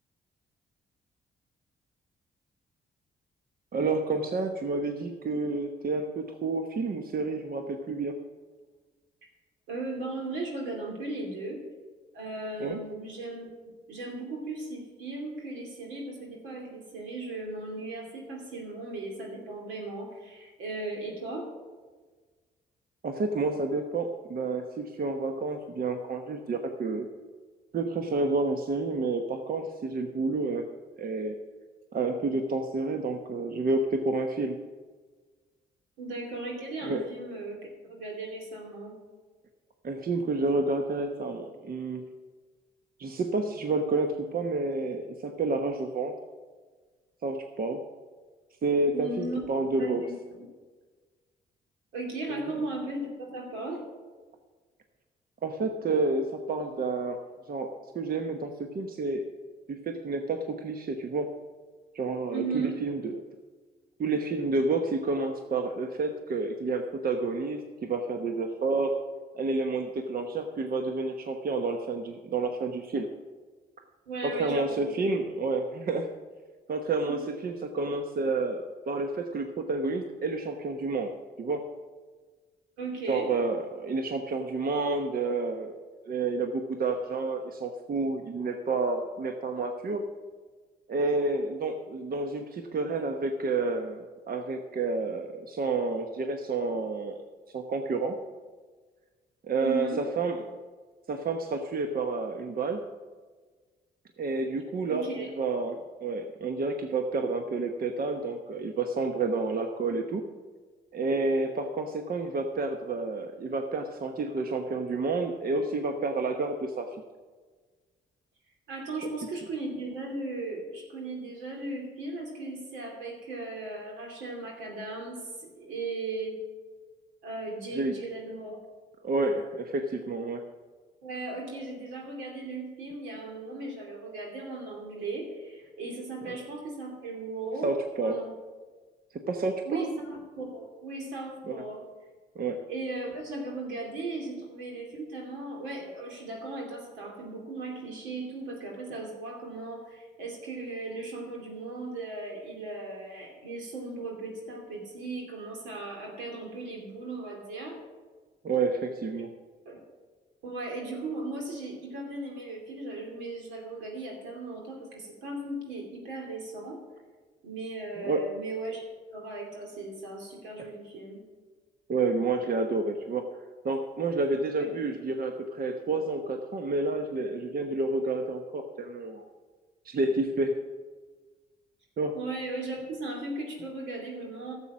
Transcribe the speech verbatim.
Alors comme ça, tu m'avais dit que tu es un peu trop film ou série, je me rappelle plus bien. Euh, bah, en vrai, je regarde un peu les deux. Ouais. Euh, j'aime, j'aime beaucoup plus les films que les séries parce que des fois, avec les séries, je m'ennuie assez facilement, mais ça dépend vraiment. Euh, et toi? En fait, moi, ça dépend. Ben, si je suis en vacances ou bien en congé, je dirais que je vais préférer voir une série, mais par contre, si j'ai le boulot hein, et un peu de temps serré, donc euh, je vais opter pour un film. D'accord. Et quel est un Mais film euh, que tu as regardé récemment? un film que j'ai regardé récemment, hmm, je sais pas si je vais le connaître ou pas, mais il s'appelle La Rage au ventre. Ça, je parle. C'est un film qui Non, parle de pas boxe. du tout. Ok, raconte-moi un peu de quoi ça parle. En fait, euh, ça parle d'un... Genre, ce que j'ai aimé dans ce film, c'est du fait qu'il n'est pas trop cliché, tu vois. Genre, euh, tous les Mhm. films de, tous les films de boxe, ils commencent par le fait que- qu'il y a un protagoniste qui va faire des efforts, un élément déclencheur, puis il va devenir champion dans le fin du, dans la fin du film. Ouais, ouais, Contrairement à ce j'avoue. film, ouais. Contrairement à ce film, ça commence euh, par le fait que le protagoniste est le champion du monde, tu vois. Ok. Genre, euh, il est champion du monde, euh, et il a beaucoup d'argent, il s'en fout, il n'est pas, il n'est pas mature. Et dans, dans une petite querelle avec, euh, avec euh, son, je dirais son, son concurrent, euh, sa Mhm. femme, sa femme sera tuée par euh, une balle. Et du coup, Ok. là, il va, ouais, on dirait qu'il va perdre un peu les pétales, donc euh, il va sombrer dans l'alcool et tout. Et par conséquent, il va perdre, euh, il va perdre son titre de champion du monde et aussi il va perdre la garde de sa fille. Attends, je pense que je connais déjà le, je connais déjà le film. Est-ce que c'est avec euh, Rachel McAdams et euh, Jake Jake. Gyllenhaal? Ouais, effectivement, ouais. Ouais, ok, j'ai déjà regardé le film il y a un moment, mais j'avais regardé en anglais. Et ça s'appelle, je pense que ça s'appelle Raw South en anglais. Park. C'est pas South Oui, Park? Southpaw. Oui, Ouais, Southpaw. ouais. Et euh, ouais, j'avais regardé et j'ai trouvé le film tellement... Ouais, euh, je suis d'accord avec toi, c'était un film beaucoup moins cliché et tout, parce qu'après, ça se voit comment est-ce que le champion du monde, euh, il, euh, il sombre petit à petit, il commence à, à perdre un peu les boules, on va dire. Ouais, effectivement. Ouais, et du coup, moi aussi, j'ai hyper bien aimé le film, j'avais- mais je l'avais regardé il y a tellement longtemps, parce que c'est pas un film qui est hyper récent, mais, euh, Ouais, mais ouais, je suis d'accord avec toi, c'est c'est un super joli film. ouais, moi je l'ai adoré, tu vois. Donc, moi je l'avais déjà vu, je dirais à peu près trois ans ou quatre ans, mais là je, l'ai- je viens de le regarder encore tellement je l'ai kiffé. Tu vois. Ouais, ouais, j'avoue, c'est un film que tu peux regarder vraiment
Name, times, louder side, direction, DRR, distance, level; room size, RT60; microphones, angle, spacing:
voice 1, 3.7-8.1 12.6-12.8 23.0-27.1 27.7-30.7 31.0-31.4 31.9-34.6 36.8-37.1 39.8-42.1 43.0-46.1 47.2-47.8 48.6-50.0 52.3-52.6 55.4-57.2 57.5-59.2 59.7-61.3 61.9-63.2 64.0-68.9 69.4-73.1 74.2-76.1 76.7-81.1 81.4-81.6 83.0-85.8 86.1-90.0 90.9-97.2 97.5-98.2 99.5-100.6 101.1-102.9 104.2-110.2 110.9-116.9 127.7-127.9 129.0-130.4 136.3-136.4 137.6-138.2 139.3-139.9 141.5-141.6 142.3-142.6 158.4-159.3 168.0-168.2 171.9-173.3 173.6-179.2 179.8-180.6 182.0-182.2, right 3 dB, 50° right, 5 dB, 1.0 m, -30 dB
voice 2, 9.7-11.6 12.1-13.5 13.9-21.5 36.0-39.0 48.9-49.4 49.8-50.1 51.9-53.8 62.3-62.7 74.1-75.2 77.0-77.2 82.8-83.3 99.6-100.0 104.9-105.3 118.7-125.2 125.5-126.4 127.2-128.6 131.0-137.7 138.0-138.3 139.7-141.8 142.7-157.8 159.6-159.8 160.4-166.8 167.4-168.8 169.1-171.2 174.6-174.7 182.1-184.5, right 2 dB, 85° right, 0 dB, 2.6 m, -37 dB
12.5 x 7.4 x 6.2 m, 1.4 s
supercardioid pair, 55°, 19 cm